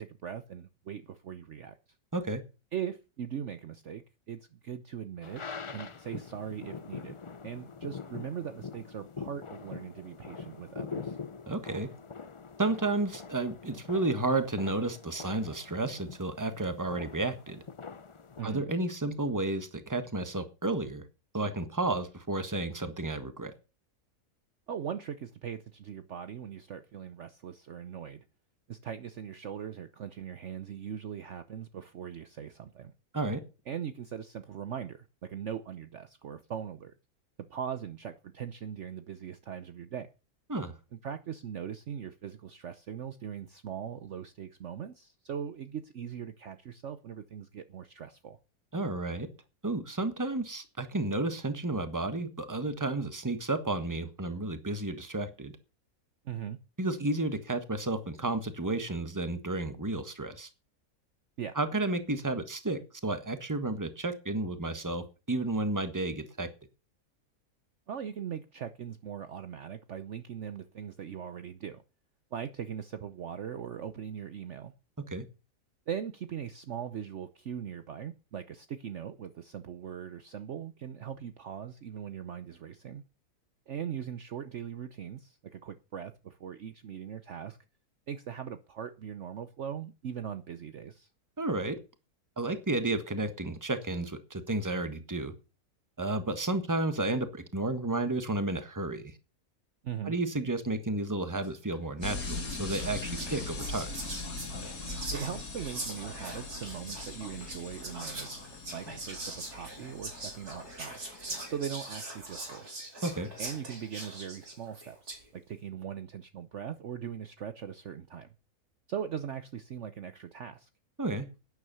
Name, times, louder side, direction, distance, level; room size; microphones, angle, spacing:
voice 1, 0.0-1.8 2.7-5.4 5.7-7.2 7.4-11.2 18.4-18.7 24.7-28.2 28.7-32.9 33.7-36.9 37.4-40.1 41.0-48.4 56.2-56.6 61.4-61.6 67.9-71.8 72.3-74.7 75.9-83.0 83.7-87.6 88.1-91.1 99.8-100.2 105.1-111.0 111.5-112.8 113.4-118.3 118.9-120.7, right 8 dB, 55° right, 1.0 m, -40 dB
sound 1, 5.2-18.4, left 5 dB, 50° left, 0.3 m, -44 dB
voice 2, 11.5-11.9 12.6-17.6 18.4-21.0 21.3-23.5 33.1-33.4 40.5-40.7 48.7-49.3 49.6-55.5 56.8-60.5 61.5-66.5 75.1-75.2 91.4-91.8 92.4-95.3 96.0-99.1 100.0-103.9 113.0-113.3 121.0-121.3, right 2 dB, 15° right, 1.4 m, -32 dB
Whispering, 101.4-101.6 102.0-115.3, right 2 dB, 90° right, 5.1 m, -42 dB
sound 2, 102.0-112.0, left 3 dB, 70° left, 2.6 m, -41 dB
11.0 x 9.8 x 6.8 m
omnidirectional pair, 1.6 m